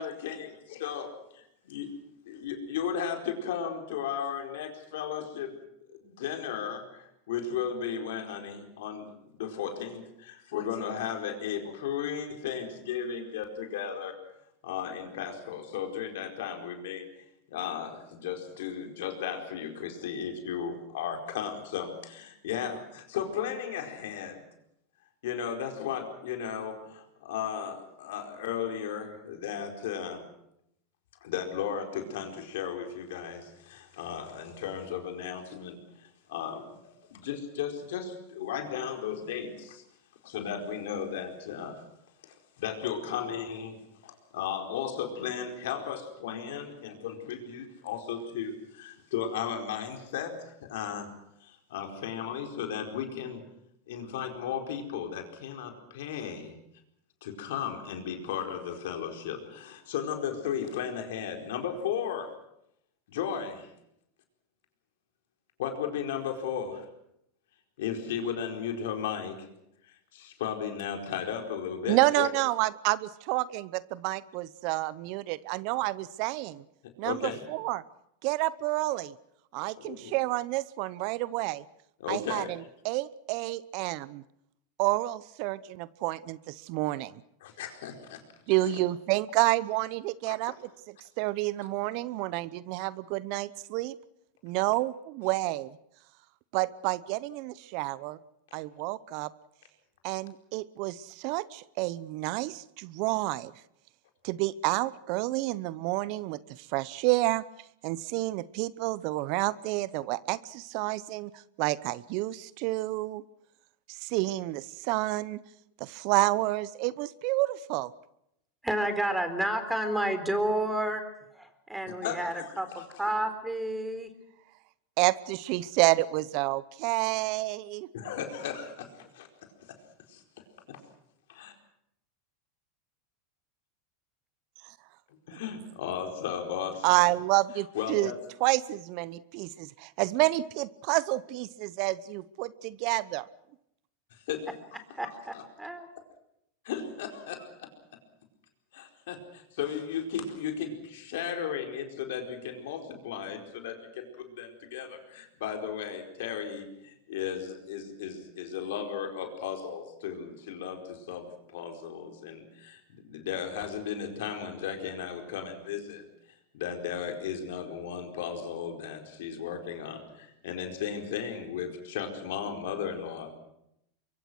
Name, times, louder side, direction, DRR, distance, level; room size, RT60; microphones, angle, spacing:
voice 1, 0.0-1.1 1.3-1.9 2.3-5.6 6.0-14.2 14.6-17.0 17.5-24.4 25.2-30.3 31.2-35.8 36.3-39.8 40.2-41.8 42.2-50.3 50.6-51.1 51.4-53.4 53.9-56.6 57.2-62.3 63.1-63.7 65.6-66.9 67.8-69.5 70.1-72.3 77.0-77.4 79.6-80.1 82.0-82.5 87.4-88.2 90.3-90.4 122.0-122.8 127.9-129.3 130.1-130.2 130.7-130.8 131.3-131.5 135.3-137.1 137.7-138.2 144.1-144.4 144.7-144.8 145.3-145.4 146.6-147.7 148.7-166.1 166.5-173.3, left 8 dB, 75° left, 4 dB, 4.6 m, -35 dB
voice 2, 71.9-76.6 77.0-77.8 78.2-79.1 79.5-81.6 82.1-82.6 82.8-84.2 84.8-87.1 88.5-90.5 91.2-93.9 94.4-95.8 96.5-98.2 98.5-99.3 100.0-103.5 104.2-107.4 107.8-111.3 111.6-113.2 113.9-115.4 115.8-117.9 125.0-127.9 136.8-138.1 138.4-143.3, right 19 dB, 60° right, 19 dB, 0.9 m, -29 dB
voice 3, 118.6-121.0 121.3-124.1 145.0-145.9, right 1 dB, 5° right, 10 dB, 4.1 m, -30 dB
23.5 x 23.5 x 6.3 m, 0.78 s
hypercardioid pair, 100°, 0 cm